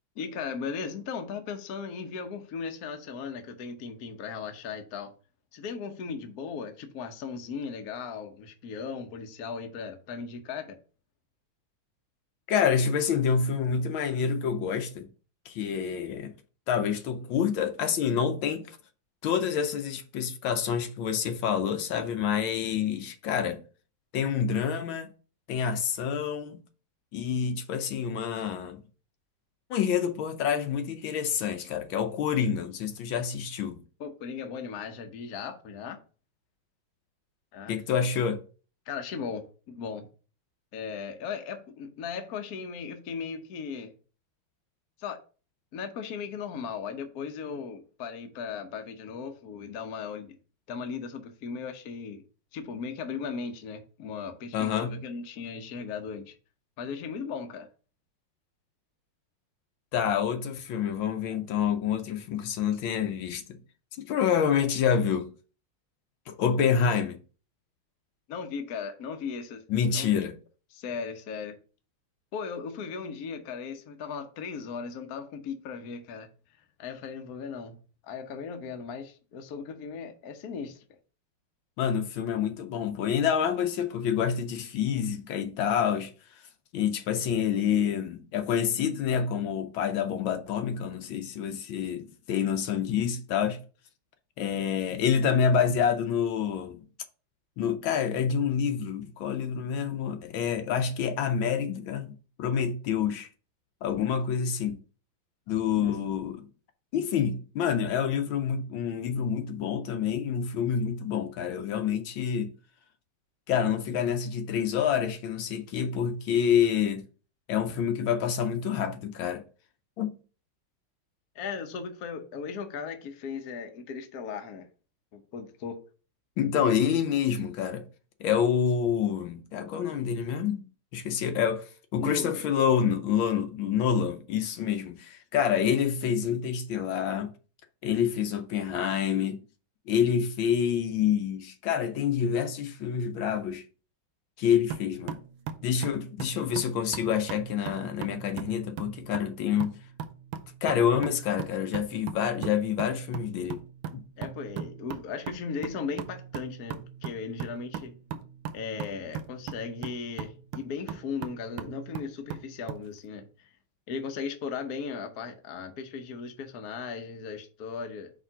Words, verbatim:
E cara, beleza? Então, tava pensando em ver algum filme nesse final de semana, né? Que eu tenho um tempinho pra relaxar e tal. Você tem algum filme de boa, tipo uma açãozinha legal, um espião, um policial aí pra, pra me indicar, cara? Cara, tipo assim, tem um filme muito maneiro que eu gosto, que é... talvez tu curta. Assim, não tem todas essas especificações que você falou, sabe? Mas, cara, tem um drama, tem ação e, tipo assim, uma... um enredo por trás muito interessante, cara, que é o Coringa. Não sei se tu já assistiu. Pô, Coringa é bom demais, já vi já, pô, já. O que Já. que tu achou? Cara, achei bom, muito bom. É, eu- é- na época eu achei meio, eu fiquei meio que. Só, na época eu achei meio que normal. Aí depois eu parei pra, pra ver de novo e dar uma, olh- dar uma lida sobre o filme e eu achei. Tipo, meio que abriu minha mente, né? Uma perspectiva Aham. que eu não tinha enxergado antes. Mas eu achei muito bom, cara. Tá, outro filme. Vamos ver então algum outro filme que você não tenha visto. Você provavelmente já viu. Oppenheimer. Não vi, cara. Não vi esse. Não Mentira. vi. Sério, sério. Pô, eu, eu fui ver um dia, cara. Esse filme tava lá três horas. Eu não tava com pique pra ver, cara. Aí eu falei, não vou ver não. Aí eu acabei não vendo, mas eu soube que o filme é, é sinistro, cara. Mano, o filme é muito bom, pô. E ainda mais você, porque gosta de física e tal. E, tipo assim, ele é conhecido, né, como o pai da bomba atômica. Eu não sei se você tem noção disso e tal. É, ele também é baseado no, no... Cara, é de um livro. Qual é o livro mesmo? É, eu acho que é América Prometeus. Alguma coisa assim. Do... Enfim, mano, é um livro, mu- um livro muito bom também e um filme muito bom, cara. Eu realmente... Cara, não fica nessa de três horas, que não sei o quê, porque é um filme que vai passar muito rápido, cara. É, eu soube que foi é o mesmo cara que fez é, Interestelar, né? O produtor. Então, ele mesmo, cara, é o... É, qual é o nome dele mesmo? Esqueci. É o o No, Christopher Nolan, Nolan, Nolan, isso mesmo. Cara, ele fez Interestelar, ele fez Oppenheimer, ele fez... Cara, tem diversos filmes bravos que ele fez, mano. Deixa eu, deixa eu ver se eu consigo achar aqui na, na minha caderneta, porque, cara, eu tenho... Cara, eu amo esse cara, cara. Eu já vi vários, já vi vários filmes dele. é, pô, eu acho que os filmes dele são bem impactantes, né? Porque ele geralmente é, consegue ir bem fundo, no caso, não é um filme superficial, vamos dizer assim, né? Ele consegue explorar bem a, par- a perspectiva dos personagens, a história.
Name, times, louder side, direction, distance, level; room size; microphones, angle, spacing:
voice 1, 0.2-5.1 5.5-10.8 34.0-36.0 37.5-37.8 38.9-40.1 40.7-43.9 45.0-45.2 45.7-50.4 50.7-52.2 52.5-56.3 56.8-57.7 68.3-69.6 69.9-70.3 70.7-71.6 72.3-76.3 76.8-77.8 78.0-80.8 105.8-106.2 121.3-124.7 125.1-125.8 132.0-132.4 154.2-157.9 158.5-163.5 163.9-168.1, left 6 dB, 60° left, 1.1 m, -37 dB
voice 2, 12.5-15.1 15.5-16.3 16.7-18.8 19.2-23.6 24.1-25.1 25.5-26.6 27.1-28.8 29.7-33.8 37.7-38.4 54.5-55.0 59.9-63.6 64.0-65.3 66.3-67.2 69.7-70.4 81.8-86.1 86.7-93.6 94.4-96.8 97.6-102.1 102.4-103.3 103.8-104.8 105.5-106.5 106.9-112.5 113.5-117.0 117.5-119.4 120.0-120.1 126.4-127.8 128.2-130.6 130.9-137.3 137.8-139.4 139.9-143.6 144.4-145.2 145.6-149.8 150.6-153.6 153.9-154.0, left 7 dB, 75° left, 1.5 m, -27 dB
sound 1, 144.7-162.9, right 8 dB, 80° right, 1.4 m, -39 dB
5.0 x 3.6 x 5.4 m
omnidirectional pair, 2.3 m